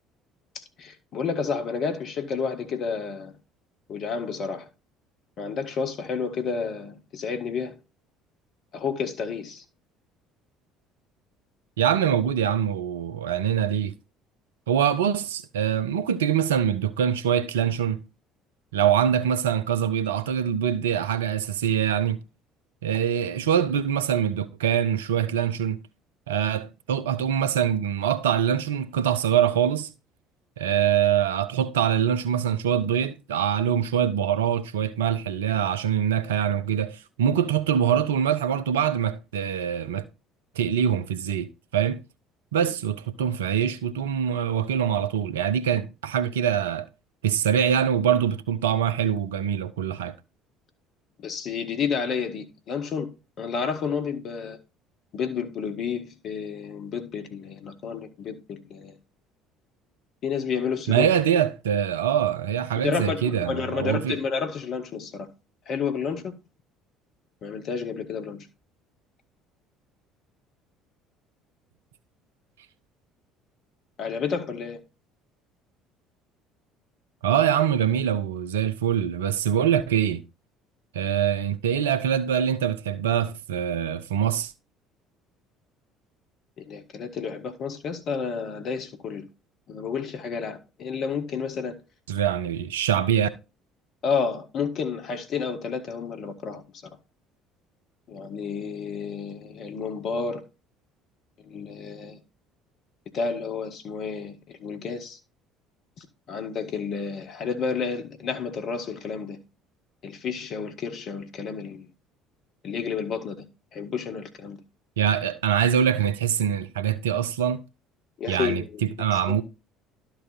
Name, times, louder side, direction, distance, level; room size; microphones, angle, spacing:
voice 1, 0.5-3.4 3.9-4.6 5.4-7.8 8.7-9.6 42.6-42.7 51.2-53.1 53.4-54.6 55.1-59.0 60.2-61.4 62.8-65.3 65.7-66.3 67.4-68.5 74.0-74.8 86.6-89.3 89.7-91.8 94.0-96.6 98.1-100.4 101.4-102.2 103.1-105.2 106.0-109.4 110.0-111.9 112.6-113.5 113.7-114.6 118.2-118.8, left 6 dB, 50° left, 1.5 m, -30 dB
voice 2, 11.8-13.9 14.7-18.0 18.7-22.2 22.8-25.8 26.3-29.9 30.6-40.0 40.6-42.0 42.5-46.9 47.2-50.1 60.9-64.2 77.2-80.2 80.9-84.5 92.1-93.3 115.0-117.6 118.3-119.4, right 9 dB, 75° right, 0.6 m, -24 dB
12.0 x 4.1 x 4.1 m
figure-of-eight pair, 55°, 0 cm